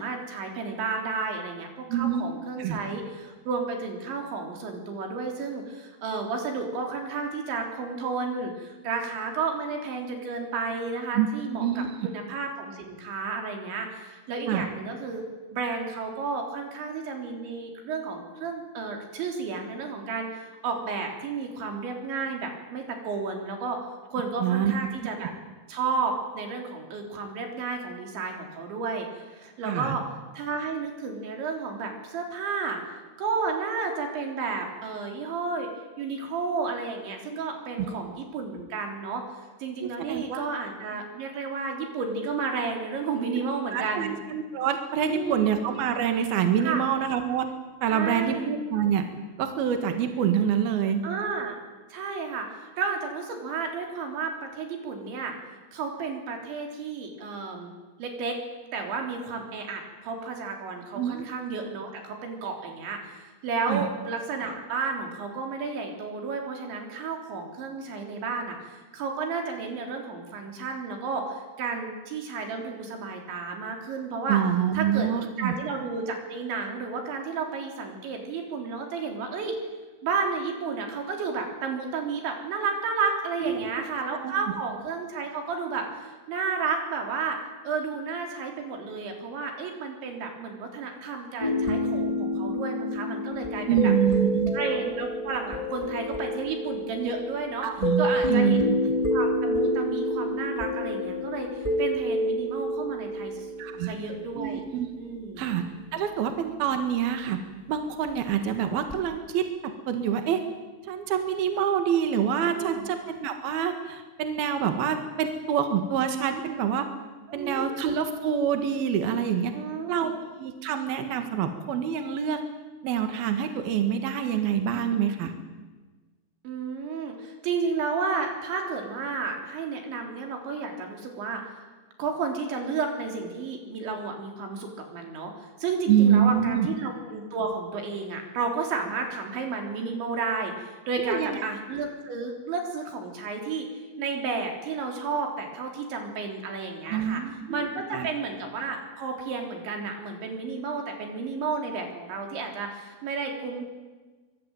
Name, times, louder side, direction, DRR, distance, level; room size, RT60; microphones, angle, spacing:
voice 1, 0.0-15.2 15.5-23.8 24.1-25.3 25.7-30.0 30.4-35.7 36.0-44.2 45.0-45.5 46.6-46.8 47.9-48.5 51.0-51.6 51.9-55.3 55.7-57.7 58.0-58.4 58.7-74.4 74.7-75.1 75.4-79.6 80.0-87.4 87.7-93.9 94.5-97.7 98.0-103.5 103.8-104.6 105.0-105.4 112.5-112.9 117.3-117.7 119.5-120.1 124.7-125.0 126.4-131.4 132.0-143.7 144.0-147.2 147.5-153.7, right 4 dB, 85° right, 3 dB, 6.0 m, -32 dB
voice 2, 1.9-2.3 2.6-2.8 11.2-11.3 11.6-11.9 14.5-14.7 24.4-24.7 25.2-25.3 29.6-30.0 37.3-37.4 37.8-37.9 39.8-40.5 43.4-43.5 43.7-47.5 47.8-49.1 49.4-51.0 61.0-61.2 63.7-63.9 74.3-75.5 83.4-83.6 84.1-84.3 93.7-94.5 97.6-98.6 103.6-104.0 104.4-104.9 105.4-105.6 105.9-107.4 107.7-110.4 110.8-116.9 117.3-119.5 119.9-120.1 120.4-122.4 122.8-125.3 135.9-136.7 141.0-141.4 146.9-147.7 147.9-148.1, right 9 dB, 65° right, 6 dB, 3.5 m, -26 dB
sound 1, 91.4-104.6 108.9-109.1, left 1 dB, 15° left, 1.0 m, -28 dB
24.0 x 23.0 x 9.0 m, 1.3 s
omnidirectional pair, 5.1 m